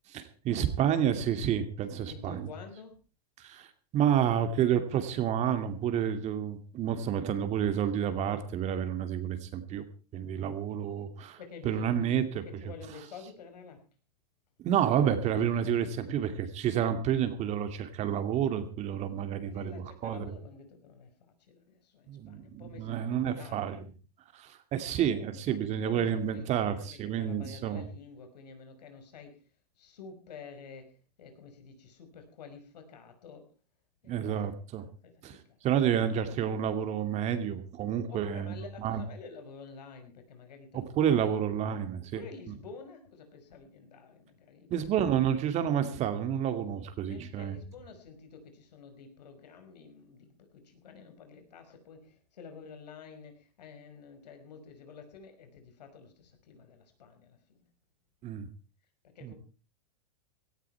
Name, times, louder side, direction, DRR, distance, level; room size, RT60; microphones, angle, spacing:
voice 1, 0.1-2.5 3.4-3.7 3.9-9.8 10.1-11.4 11.6-12.4 14.6-20.3 22.1-23.9 24.3-27.8 34.1-34.9 35.2-35.4 35.6-39.1 40.7-42.5 44.7-47.6 58.2-58.5 59.2-59.3, right 9 dB, 35° right, 9 dB, 2.6 m, -29 dB
voice 2, 2.0-2.9 11.4-13.8 19.5-23.9 25.9-29.3 29.8-30.9 31.2-33.4 34.0-34.4 35.0-35.4 38.1-40.9 42.1-44.7 47.1-57.7 59.2-59.3, left 5 dB, 80° left, 7 dB, 5.5 m, -49 dB
17.5 x 14.5 x 4.6 m, 0.37 s
hypercardioid pair, 130°, 21 cm